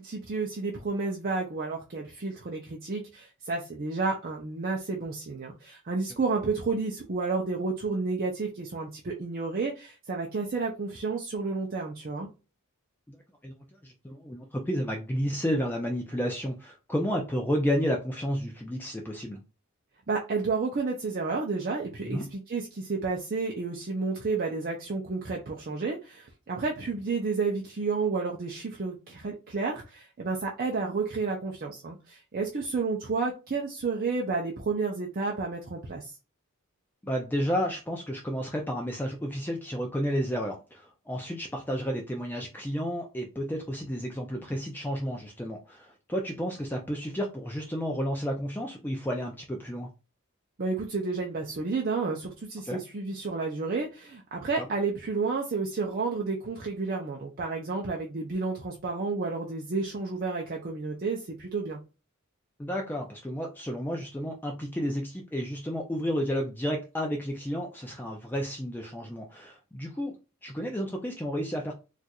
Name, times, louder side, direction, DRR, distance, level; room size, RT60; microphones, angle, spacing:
voice 1, 0.0-12.3 20.1-36.1 50.6-61.8, right 4 dB, 40° right, 0 dB, 0.6 m, -31 dB
voice 2, 13.8-19.4 22.1-22.3 37.0-49.9 52.7-52.8 54.6-54.7 62.6-70.1 70.4-71.7, equal, 10° left, 1 dB, 0.4 m, -31 dB
4.3 x 2.5 x 2.3 m, 0.30 s
head